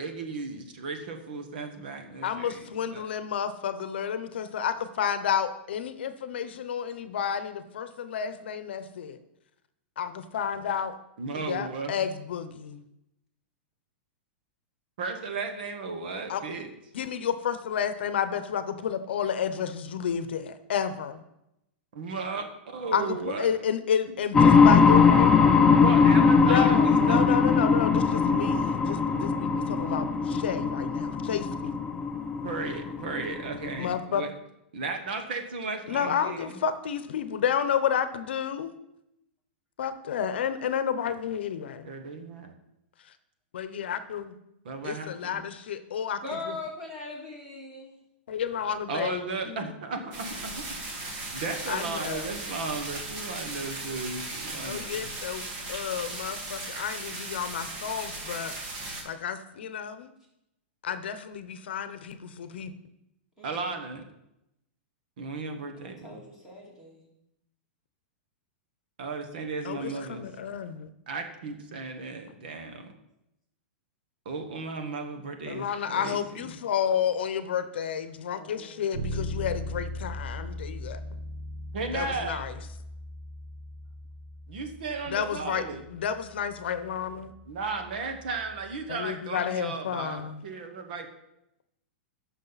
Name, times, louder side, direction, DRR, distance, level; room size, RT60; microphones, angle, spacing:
voice 1, 0.0-3.1 11.2-12.0 15.0-16.7 21.9-23.5 25.8-27.4 32.4-34.3 34.7-36.6 41.8-42.5 44.6-45.4 48.9-50.6 51.3-55.1 63.4-64.0 65.2-66.2 69.0-70.2 71.1-72.9 74.2-76.5 81.7-82.5 84.5-85.8 87.5-91.1, right 4 dB, 50° right, 5 dB, 1.3 m, -35 dB
voice 2, 2.2-9.2 10.0-10.9 11.3-12.8 16.3-16.4 16.9-21.2 22.9-25.4 26.4-31.7 33.8-34.2 35.9-38.7 39.8-41.9 43.5-44.4 44.8-46.2 48.3-49.6 51.7-52.4 54.6-58.5 59.0-60.1 60.8-62.7 69.6-70.9 75.5-81.0 81.9-82.5 85.1-87.3 88.9-90.4, left 8 dB, 65° left, 11 dB, 0.8 m, -31 dB
sound 1, 24.3-33.9, left 5 dB, 10° left, 0.3 m, -21 dB
voice 3, 46.1-48.0 63.4-63.9 65.8-67.1 69.8-70.2 78.2-78.8, left 3 dB, 10° right, -4 dB, 2.5 m, -41 dB
sound 2, 50.1-59.0, right 2 dB, 30° right, 1.9 m, -37 dB
Bass guitar, 78.9-88.7, left 1 dB, 70° right, 2.3 m, -39 dB
15.0 x 6.3 x 4.1 m, 0.85 s
supercardioid pair, 180°, 6 cm